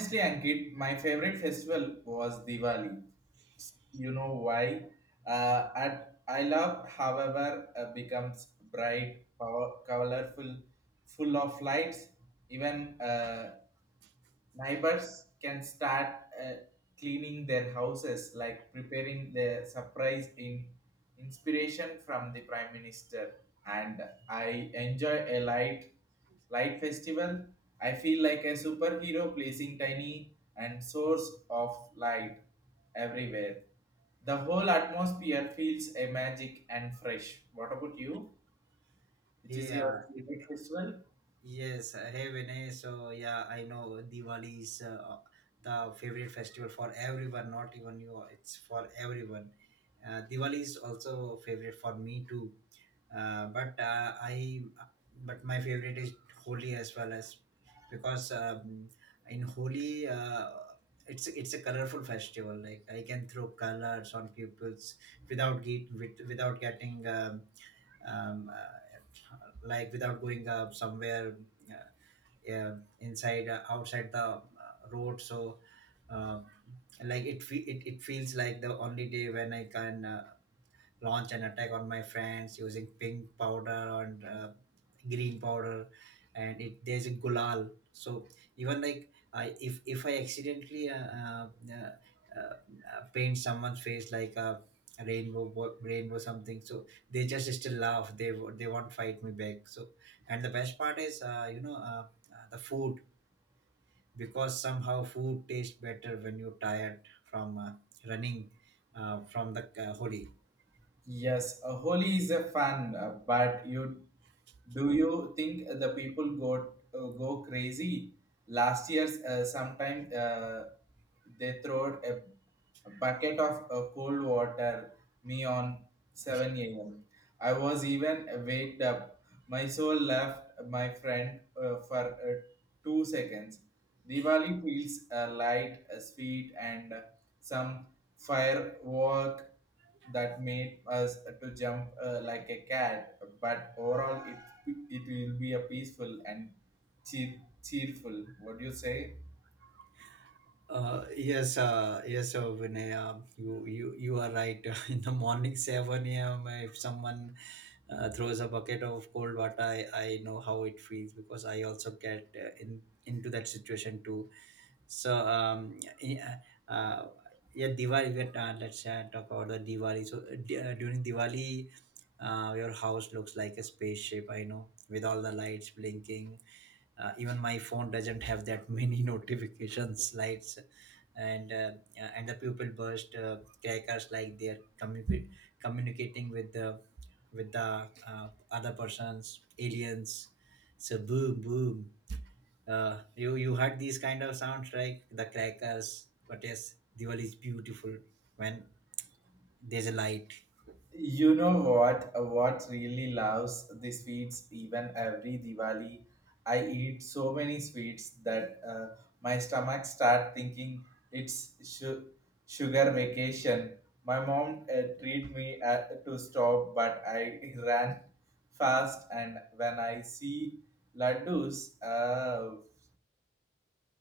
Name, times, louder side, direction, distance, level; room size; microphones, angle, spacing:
voice 1, 0.0-3.0 3.6-4.9 5.2-8.4 8.7-10.6 11.2-12.1 12.5-13.6 14.5-16.6 17.0-20.7 21.2-23.4 23.7-25.9 26.5-27.5 27.8-30.3 30.6-32.4 32.9-33.6 34.3-38.3 39.5-40.0 40.3-41.0 57.8-57.9 111.1-114.1 114.7-118.1 118.5-120.7 121.4-122.2 122.8-124.9 125.2-125.8 126.3-127.0 127.4-129.1 129.5-132.4 132.8-133.6 134.1-137.1 137.5-137.9 138.2-139.5 140.1-146.5 147.1-149.1 200.9-206.0 206.5-210.8 211.1-212.1 212.5-213.7 214.0-218.0 218.6-220.5 220.9-222.6, right 2 dB, 15° right, 0.6 m, -33 dB
voice 2, 39.5-40.2 41.4-45.2 45.6-49.5 50.0-52.5 53.1-54.9 55.2-57.4 57.9-60.7 61.1-67.7 68.0-71.9 72.4-80.3 81.0-84.6 85.0-89.0 89.3-92.0 92.3-94.6 95.0-103.0 104.2-108.5 108.9-110.3 122.9-123.0 126.3-126.5 140.0-140.1 149.6-150.3 150.7-162.8 163.1-171.7 172.2-186.8 187.3-190.3 190.8-192.2 192.7-196.0 196.3-198.0 198.4-198.7 199.6-200.4 200.7-200.8, right 5 dB, 75° right, 0.4 m, -37 dB
10.5 x 5.3 x 3.1 m
head